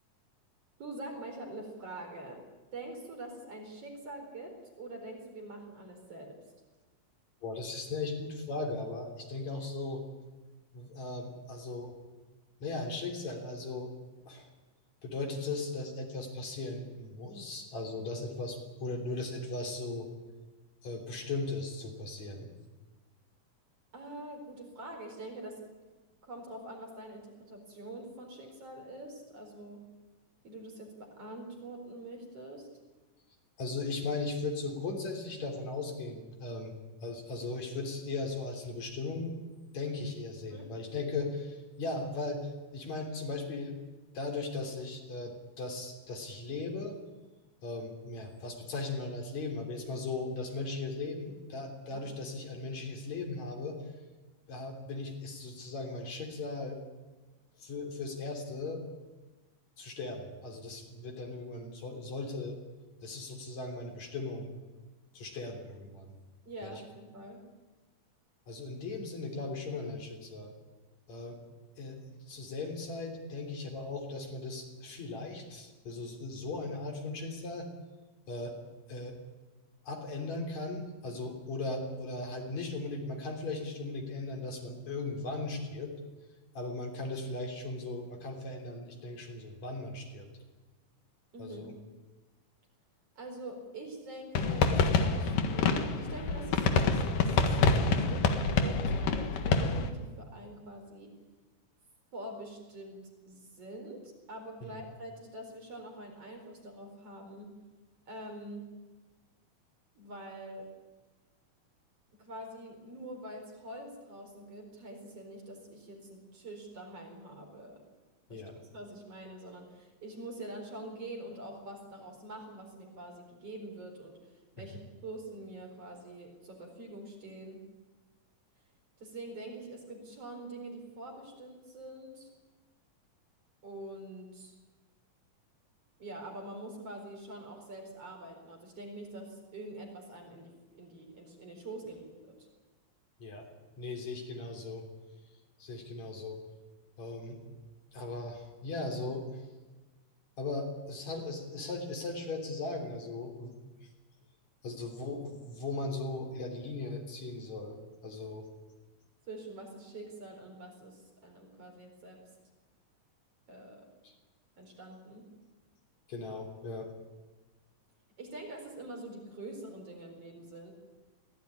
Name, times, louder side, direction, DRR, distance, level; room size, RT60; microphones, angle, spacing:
voice 1, 0.8-2.4 2.7-6.4 23.9-25.6 26.3-29.8 30.4-32.7 40.5-40.7 51.9-52.1 66.5-67.5 91.3-91.8 93.2-101.2 102.1-107.5 108.1-108.7 110.0-110.7 112.1-117.8 118.3-118.4 118.7-127.6 129.0-132.3 133.6-134.5 136.0-142.4 159.3-162.2 163.5-163.9 164.6-165.3 168.2-170.7, right 1 dB, 50° right, 2 dB, 5.3 m, -45 dB
voice 2, 7.4-10.0 10.7-11.9 12.6-13.9 14.3-14.5 15.0-20.1 20.8-22.5 33.6-36.7 37.0-39.4 39.7-43.8 44.1-47.0 47.6-53.8 54.5-56.8 57.6-58.8 59.8-62.6 63.0-64.5 65.1-66.1 66.6-66.8 68.5-70.5 71.1-71.4 71.8-77.7 78.3-78.6 78.9-79.2 79.8-85.9 86.5-90.3 91.4-91.7 104.6-104.7 118.3-118.5 124.6-124.7 143.2-143.5 143.8-144.8 145.6-146.4 147.0-147.4 147.9-149.4 150.4-153.5 153.8-153.9 154.6-158.5 164.0-164.1 166.1-166.9, left 3 dB, 60° left, 3 dB, 4.6 m, -38 dB
sound 1, 94.3-99.9, left 4 dB, 80° left, 3.2 m, -27 dB
23.5 x 16.5 x 9.7 m, 1.2 s
omnidirectional pair, 3.6 m